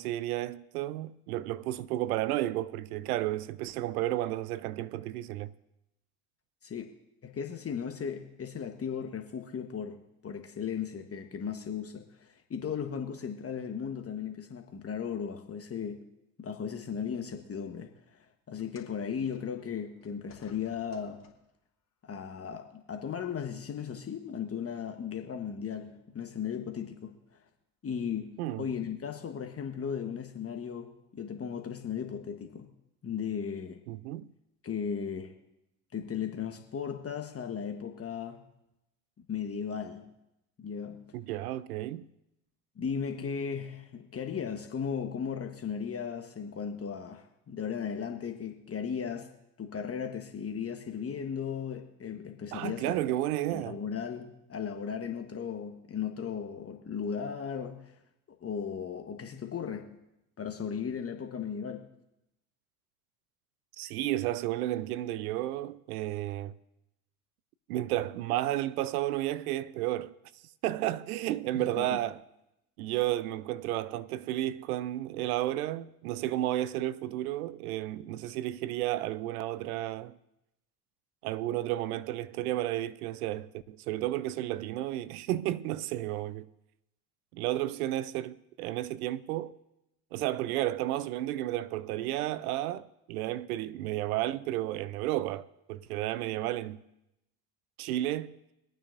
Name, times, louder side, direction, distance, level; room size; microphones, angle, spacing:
voice 1, 0.0-5.5 28.4-28.7 33.9-34.3 41.1-42.1 52.5-53.8 63.8-66.5 67.7-70.2 70.6-72.2 72.8-80.2 81.2-86.5 87.3-89.6 90.1-96.8 97.8-98.4, right 14 dB, 80° right, 0.6 m, -32 dB
voice 2, 7.2-16.0 16.4-21.2 22.0-27.4 27.8-32.7 33.0-33.8 34.6-35.3 35.9-38.4 39.3-40.1 40.6-41.0 42.8-53.0 53.5-58.0 58.3-60.0 60.4-61.9 71.5-72.0, left 7 dB, 30° left, 1.2 m, -36 dB
sound 1, 18.6-21.6 22.6-22.8 23.6-23.7, left 6 dB, 45° left, 2.2 m, -60 dB
24.5 x 9.0 x 2.6 m
hypercardioid pair, 65°, 44 cm